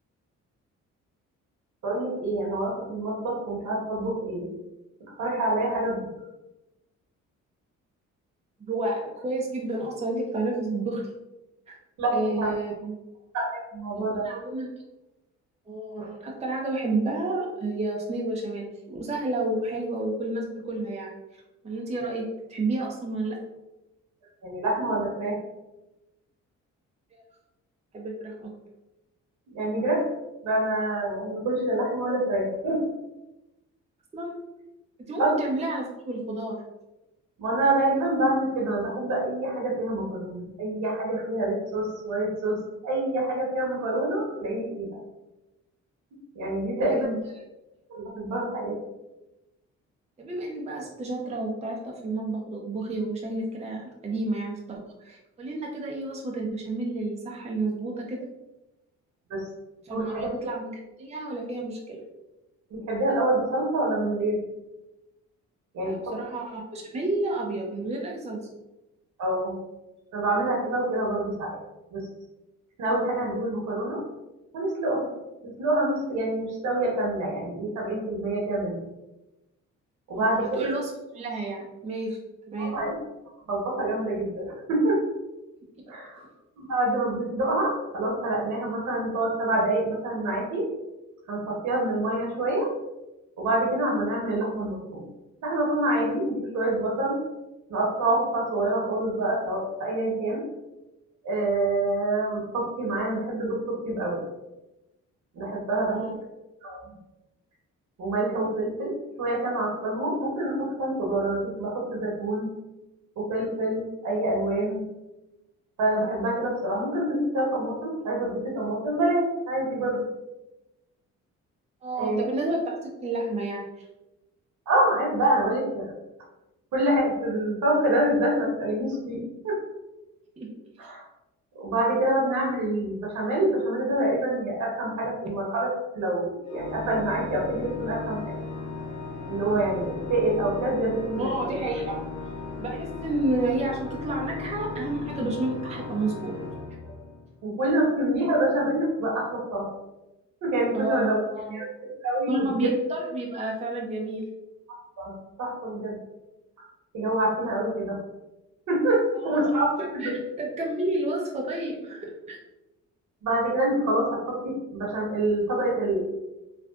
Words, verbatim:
طريقة ايه؟ انا واقفة في المطبخ ومش عارفة اطبخ ايه، اقترحي عليا حاجة اطبخها. هو كويس جدا اصلا انت بتعرفي تطبخي. لا بصراحة آه، في الموضوع ده. انا عموما آه، أنا اكتر حاجه بحبها هي صينيه بشاميل، وسهله وحلوه وكل الناس بتاكلها يعني. ولا انت ايه رايك، بتحبيها اصلا ولا لا؟ يعني لحمة ولا فراخ؟ بحب الفراخ اكتر. يعني بجد؟ لا انا ما باكلش لا لحمة ولا فراخ. اصلا انت ممكن اصلا تعمليها على فكره بالخضار. ما انا غالبا بعمل كده، بحب اي حاجة فيها مكرونة، اي حاجة فيها ريد صوص وايت صوص، اي حاجة فيها مكرونة تلاقيني فيها. يعني دي حلو تقريبا جدا. اللي بحبها في حياتي. طب بما انك بقى ست شاطره وبتعرفي تقفي في المطبخ وتطبخي وشكلك كده قديمه يعني في الطبخ، قولي لنا كده ايه وصفه البشاميل الصح المظبوطه كده، بس عشان اول الموضوع حاجة، بيطلع مكتله ولا فيها مشكله. بتحبيها الاول بصلصة ولا من غير؟ يعني لا بتحطي. بصراحه بشاميل ابيض من غير اي صلصه. اه، انا بعملها كده وكده برضو ساعات. بس احنا اول حاجة هنجيب المكرونة ونسلقها. نسلقها نص، يعني مش ساوية كاملة، يعني ايه سبعين في المية كده منها. وبعد اه هتقولي كده الوصفة كلها يعني، ماشي تمام. بنسلقها. ايه، خلطتها جامدة جدا. بعد ما بنسلقها خلاص سلقناها، مثلا تقعد سبع دقايق مثلا معاكي. هنصفيها من المية شوية. وبعد كده اما نعمل اللحمة المفرومة. اللحمة المفرومة عادي نجيب شوية بصل، نقطعه قطع صغيرة خالص بقى، سواء في أيا كان. أه وتحطي معاه، أنا بحب جوز الطيب قوي. بحبها بحب. اه وملح وفلفل شوية كده نعصرهم، ممكن نحط فيهم خضار، أنا كنت بحط زيتون وفلفل أي ألوان. فأنا بحبها كده بصراحة. ممكن تضيفي فيها طماطم، مش عايزة تضيفي طماطم بلاش، عادي برضه. اه ده اه. بالنسبة لتقطيع اللحمة يعني. آه، عيب بقى، أنا بقولك كل ح- في الطبخ ده بالذات ما تسألينيش فيه. وبعد كده بقى بنعمل البشاميل. البشاميل ده تقريبا هي أرخم حاجة في المرحلة دي، لو يعني قفل معاكي أو كده دي بتكون أرخم حاجة. اللي هو يعني تقل أو كده دي بتكون اه دي مشكلة. حقيقة. بحس ان هي عشان تطلع ناجحة اهم حاجة البشاميل بتاعها يبقى مظبوط. وكل ما بتمليها بشاميل بتبقى أحلى بصراحة. يعني كل ما اه زودت اه قوي طول ما وكبرت بيكتر بيبقى فعلا جميل. تحفة بجد. جوعتينا قوي كده. ومش اه عارفة كده. طب كملي الوصفة طيب. بعد كده انت خلاص هتحطي بشاميل طبقة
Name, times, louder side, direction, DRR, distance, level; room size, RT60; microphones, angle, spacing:
voice 1, 1.8-4.5 5.2-6.1 12.0-12.5 13.3-14.2 24.4-25.3 29.5-30.1 30.4-32.8 35.2-35.4 37.4-42.6 42.8-44.9 46.3-47.1 47.9-48.7 59.3-59.5 59.9-60.3 62.7-64.4 65.7-66.2 69.2-69.6 70.1-71.6 71.9-72.1 72.8-74.0 74.5-75.1 75.4-78.8 80.1-80.7 82.6-82.9 83.5-85.0 85.9-86.2 86.6-90.7 91.3-92.7 93.4-95.0 95.4-97.2 97.7-100.4 101.2-104.2 105.3-106.1 106.6-106.8 108.0-112.5 113.2-114.9 115.8-120.0 122.0-122.2 124.7-125.9 126.7-129.6 130.8-131.0 131.5-135.7 135.9-138.3 139.3-141.6 147.4-149.7 150.4-151.2 151.5-151.7 152.0-152.7 154.7-156.0 156.6-156.7 156.9-158.0 158.7-160.2 163.2-166.0, right 1 dB, 75° right, -2 dB, 1.2 m, -26 dB
voice 2, 8.6-11.0 11.7-11.8 12.1-12.9 14.0-14.7 15.7-21.1 21.6-23.4 27.1-27.2 27.9-28.5 34.1-34.3 35.1-36.6 46.8-47.2 50.2-58.3 59.8-60.7 61.0-62.0 65.9-68.4 80.2-82.2 82.5-82.8 86.2-86.3 105.9-106.2 121.8-123.7 130.4-130.5 141.2-142.0 142.6-146.3 150.7-151.6 152.3-154.2 159.1-159.4 159.8-162.4, right 2 dB, 20° right, -1 dB, 0.6 m, -30 dB
Organ, 136.5-147.4, left 4 dB, 90° left, 0.5 m, -36 dB
3.5 x 2.4 x 2.4 m, 0.98 s
cardioid pair, 90°, 30 cm